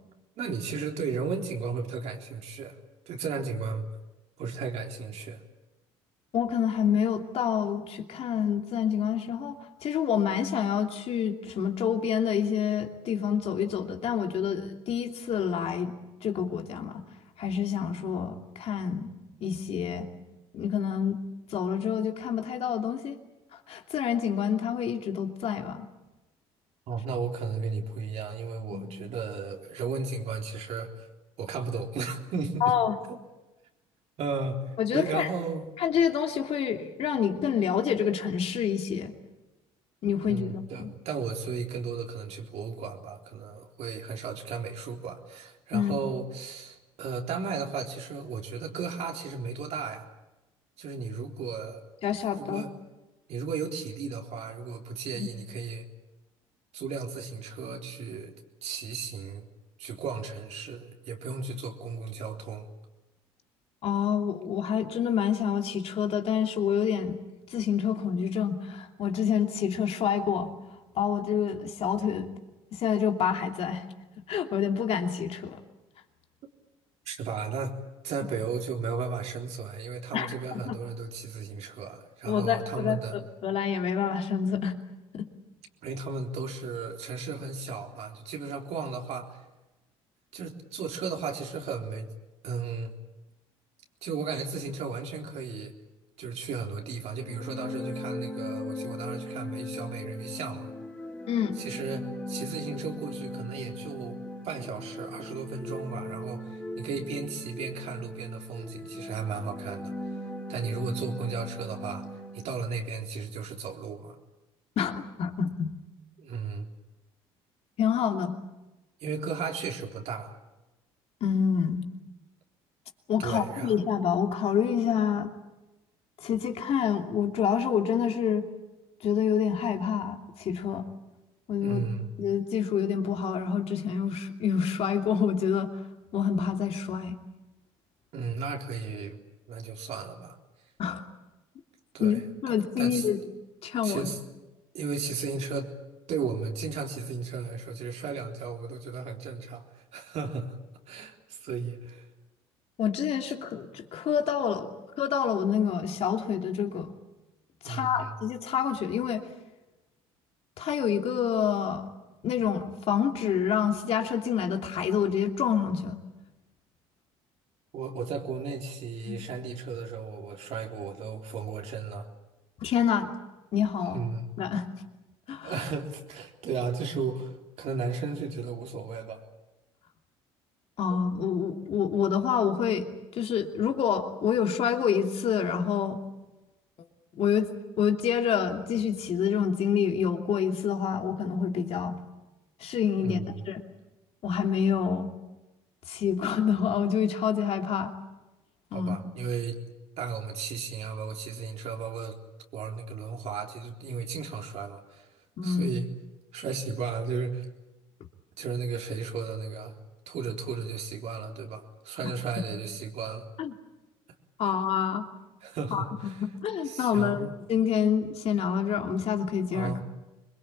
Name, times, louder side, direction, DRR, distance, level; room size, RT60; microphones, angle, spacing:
voice 1, 0.4-2.8 3.1-3.9 4.4-5.4 26.9-31.1 31.4-32.7 33.1-33.2 34.2-35.7 40.3-50.1 50.8-51.8 52.4-52.7 53.3-55.9 56.7-58.3 58.6-59.5 59.8-62.6 77.1-83.2 85.8-89.4 90.3-92.1 92.4-92.9 94.0-95.7 96.2-100.7 101.6-104.2 104.4-109.9 110.5-112.1 112.3-114.2 116.2-116.7 119.0-120.3 123.2-123.8 131.6-132.1 138.1-139.2 139.5-140.4 141.9-143.1 143.8-144.2 144.7-145.8 146.1-150.6 150.9-152.1 157.6-158.2 167.7-172.1 173.9-174.3 175.4-179.2 193.0-193.4 198.7-199.6 200.0-202.2 202.5-205.1 205.4-205.9 206.3-207.5 208.4-209.7 210.1-213.3 215.4-216.2 216.7-217.3 219.5-219.8, right 5 dB, 65° right, 2 dB, 3.9 m, -35 dB
voice 2, 6.3-9.5 9.8-16.0 16.2-17.0 17.4-19.1 19.4-20.1 20.5-21.2 21.5-23.2 23.5-25.9 28.7-28.9 32.6-33.0 34.8-35.3 35.8-39.1 40.0-40.9 45.7-46.0 52.0-52.6 55.1-55.3 63.8-67.2 67.5-70.5 70.9-72.3 72.7-73.8 74.3-75.6 80.1-80.3 80.6-80.8 82.3-84.8 85.1-85.3 101.3-101.6 114.8-115.7 117.8-118.3 121.2-121.9 123.1-125.3 126.2-128.4 129.0-130.9 131.5-131.8 132.2-135.7 136.1-137.1 140.8-141.0 142.0-143.2 143.6-144.1 152.8-154.7 155.0-156.9 157.6-159.2 160.6-161.8 162.2-166.0 169.1-169.3 172.6-173.1 173.5-174.0 174.4-174.7 175.3-175.6 180.8-182.9 183.2-186.0 187.2-187.5 187.8-192.0 192.6-193.2 193.5-193.6 194.2-195.1 195.9-197.9 198.7-198.9 205.4-205.8 213.4-213.5 214.4-215.1 215.7-219.7, left 8 dB, 55° left, 4 dB, 2.9 m, -27 dB
sound 1, 97.1-112.8, left 1 dB, 10° left, 3.9 m, -39 dB
26.0 x 22.0 x 8.8 m, 1.1 s
supercardioid pair, 75°, 12 cm